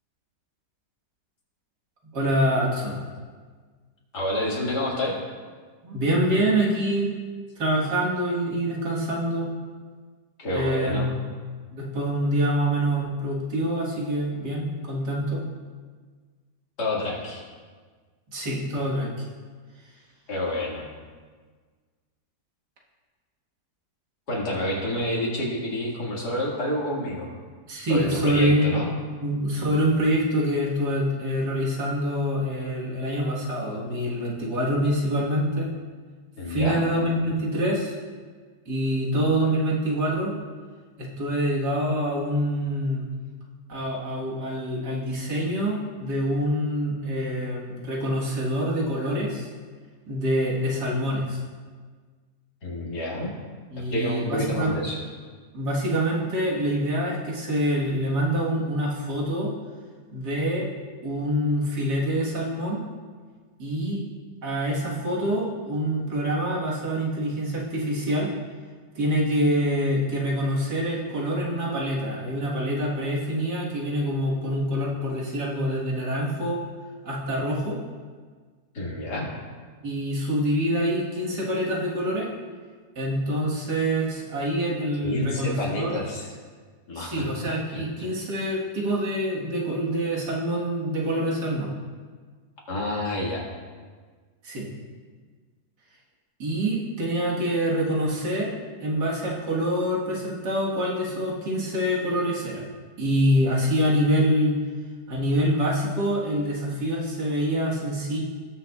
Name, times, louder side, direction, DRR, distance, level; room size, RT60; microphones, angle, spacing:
voice 1, 2.1-3.1 5.8-7.1 7.6-9.5 10.5-11.2 11.7-15.4 18.3-19.3 27.7-28.8 29.2-35.7 36.5-37.9 38.7-40.3 41.0-43.1 43.7-49.5 50.1-51.4 53.7-54.8 55.5-59.5 60.1-60.7 61.0-62.8 63.6-64.0 64.4-68.3 69.0-76.6 77.0-77.8 79.8-82.3 83.0-85.9 87.0-91.7 94.4-94.7 96.4-98.5 98.8-102.6 103.0-104.6 105.1-108.2, equal, 90° right, -4 dB, 2.2 m, -25 dB
voice 2, 4.1-5.2 10.4-11.1 16.8-17.4 20.3-20.9 24.3-27.3 27.9-28.9 36.4-36.8 52.6-53.3 53.9-55.0 78.7-79.3 85.0-86.3 86.9-87.2 87.7-88.1 92.7-93.5, left 1 dB, 90° left, -4 dB, 2.6 m, -28 dB
19.5 x 6.6 x 2.4 m, 1.5 s
omnidirectional pair, 1.7 m